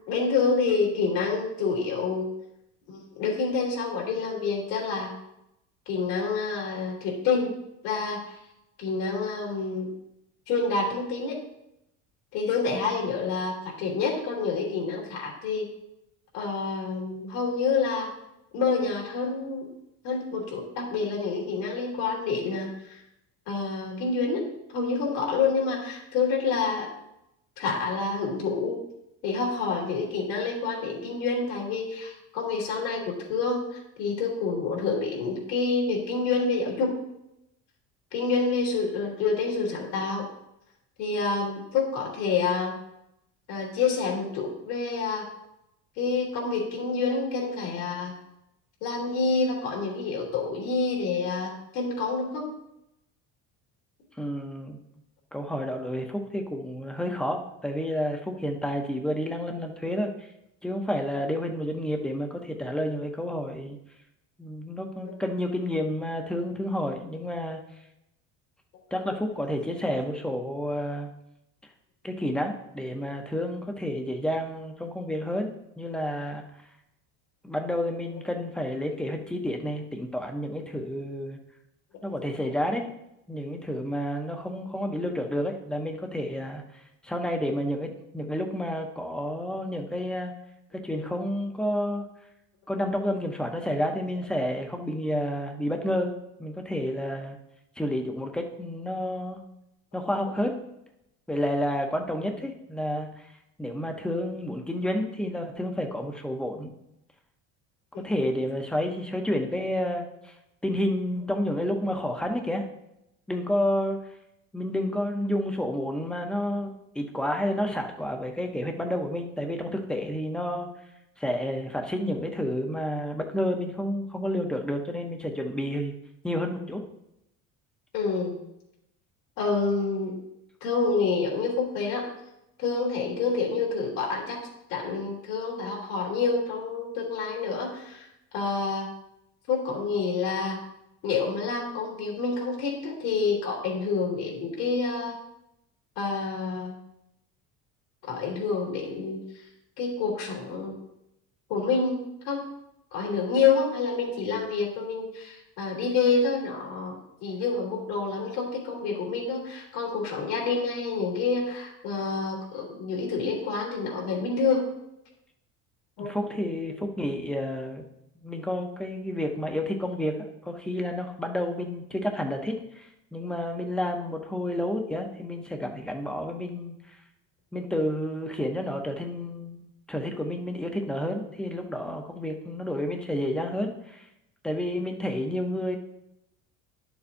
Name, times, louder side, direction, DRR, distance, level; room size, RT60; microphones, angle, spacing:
voice 1, 0.1-2.3 2.9-5.1 5.9-7.5 7.8-8.4 8.8-9.9 10.5-11.4 12.3-15.7 16.3-18.1 18.5-19.7 20.0-23.0 23.5-26.9 27.6-28.8 29.2-36.9 38.1-40.3 41.0-42.7 43.5-45.3 46.0-48.1 48.8-52.5 65.0-65.1 107.9-108.0 127.9-128.4 129.4-130.1 130.6-132.0 132.6-134.4 134.7-138.1 138.3-138.9 139.5-140.6 141.0-145.2 146.0-146.8 148.0-149.2 149.8-150.7 151.5-152.0 152.2-152.4 152.9-164.6 166.0-166.7, left 4 dB, 80° left, -2 dB, 3.0 m, -28 dB
voice 2, 54.2-54.8 55.3-60.3 60.6-63.8 64.4-67.6 68.9-71.1 72.0-75.5 75.8-76.4 77.4-81.4 82.0-82.9 83.3-90.3 90.7-92.0 92.7-97.4 97.8-99.4 99.9-100.6 101.3-103.3 103.6-106.7 108.0-110.3 110.6-112.6 113.3-114.0 114.5-120.7 121.2-125.9 126.2-126.8 166.0-167.8 168.2-176.8 177.5-184.1 184.4-185.8, left 1 dB, 5° left, 3 dB, 0.7 m, -30 dB
12.0 x 7.0 x 2.6 m, 0.84 s
cardioid pair, 170°, 33 cm